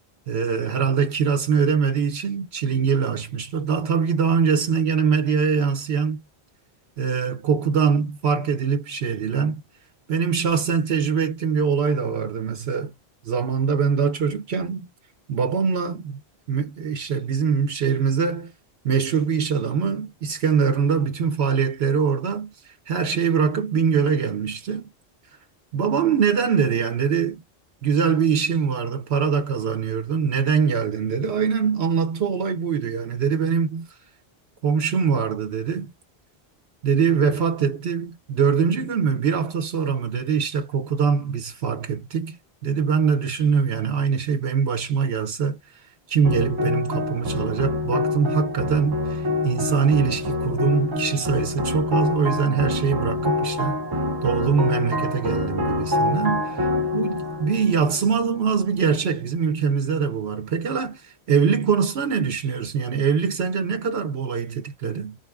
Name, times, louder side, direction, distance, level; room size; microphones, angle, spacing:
voice 1, 0.3-6.2 7.0-9.6 10.1-12.9 13.2-14.9 15.3-16.2 16.5-18.5 18.8-24.9 25.7-27.4 27.8-33.9 34.6-35.9 36.8-42.4 42.6-45.8 46.1-53.8 54.2-56.6 56.9-65.2, right 6 dB, 80° right, 1.0 m, -23 dB
sound 1, 46.2-58.7, left 2 dB, 30° right, 0.4 m, -26 dB
4.1 x 2.7 x 2.3 m
omnidirectional pair, 1.1 m